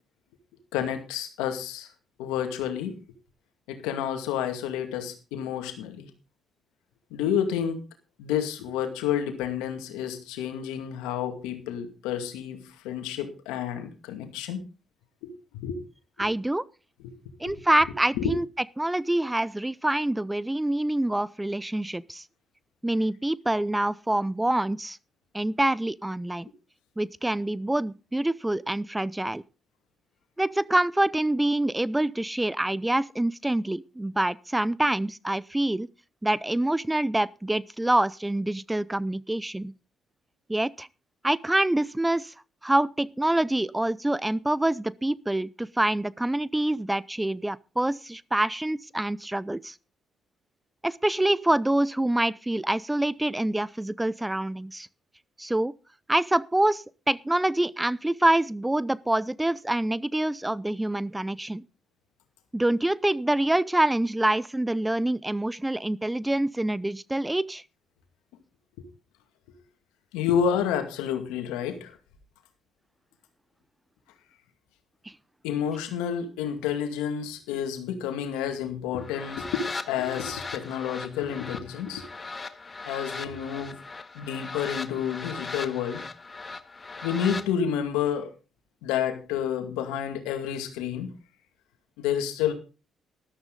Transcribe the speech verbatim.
connects us virtually, it can also isolate us emotionally. Do you think this virtual dependence is changing how people perceive friendship and connection? I do. In fact, I think technology has refined the very meaning of relationships. Many people now form bonds entirely online, which can be both beautiful and fragile. That's a comfort in being able to share ideas instantly, but sometimes I feel that emotional depth gets lost in digital communication. Yet, I can't dismiss how technology also empowers the people to find the communities that share their pers- passions and struggles, especially for those who might feel isolated in their physical surroundings. So, I suppose technology amplifies both the positives and negatives of the human connection. Don't you think the real challenge lies in the learning emotional intelligence in a digital age? You are absolutely right. Emotional intelligence is becoming as important as technological intelligence as we move deeper into digital world. We need to remember that uh, behind every screen there is still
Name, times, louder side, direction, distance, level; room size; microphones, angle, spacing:
voice 1, 0.7-1.9 2.2-3.0 3.7-6.1 7.1-7.8 8.2-14.6 15.2-15.8 17.0-17.1 18.2-18.3 70.1-71.9 75.4-82.1 82.9-83.8 84.1-86.0 87.0-88.3 88.8-91.1 92.0-92.5, left 8 dB, 85° left, 2.2 m, -29 dB
voice 2, 16.2-16.6 17.4-18.4 18.8-22.2 22.8-25.0 25.3-26.5 27.0-29.4 30.4-35.9 36.2-39.7 40.5-40.9 41.2-42.3 42.6-49.8 50.8-54.9 55.4-55.7 56.1-61.6 62.5-67.6, right 1 dB, 10° right, 0.6 m, -26 dB
sound 1, 79.0-87.5, left 3 dB, 35° left, 1.6 m, -38 dB
13.5 x 12.5 x 3.9 m
supercardioid pair, 55°, 0 cm